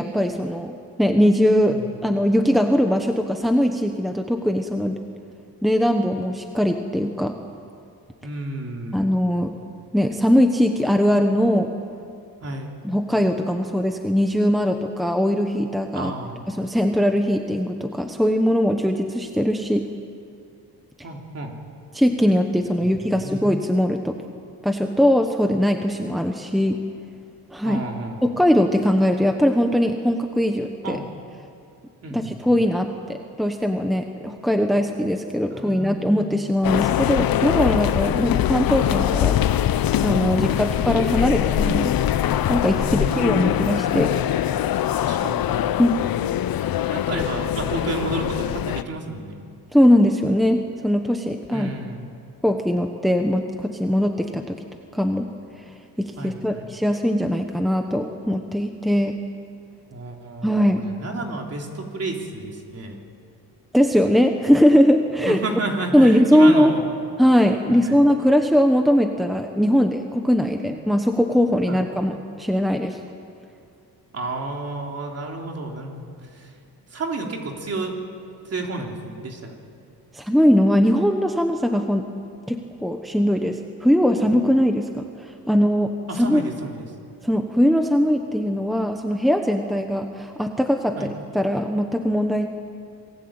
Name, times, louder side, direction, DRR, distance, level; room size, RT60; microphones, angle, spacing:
voice 1, 0.0-5.0 5.6-7.3 8.9-9.5 9.9-11.7 12.8-16.1 16.5-19.8 21.9-24.2 24.6-26.8 27.5-27.8 28.2-31.0 32.1-39.4 40.0-41.9 42.5-44.1 45.8-46.0 49.7-51.7 52.4-54.6 54.9-55.3 55.6-55.7 56.0-59.2 60.4-60.9 63.7-65.4 65.9-66.7 67.2-73.0 80.1-82.0 82.5-86.4 87.2-92.5, equal, ahead, 5 dB, 1.1 m, -20 dB
voice 2, 8.2-9.1 12.4-12.7 15.9-16.4 21.0-21.5 22.8-23.4 27.6-28.3 30.8-31.1 32.0-32.3 35.5-36.3 38.2-38.4 40.3-40.7 42.8-43.4 45.0-45.4 46.9-49.4 51.5-52.1 56.2-56.7 59.9-63.0 65.3-66.8 67.7-68.0 70.6-70.7 71.7-71.8 74.1-76.5 76.9-78.0 78.5-79.6 86.1-86.9 91.0-91.1, right 2 dB, 40° right, 1 dB, 3.4 m, -31 dB
sound 1, 36.6-48.8, left 11 dB, 60° left, 0.8 m, -22 dB
28.0 x 20.0 x 8.9 m, 2.5 s
cardioid pair, 155°, 39 cm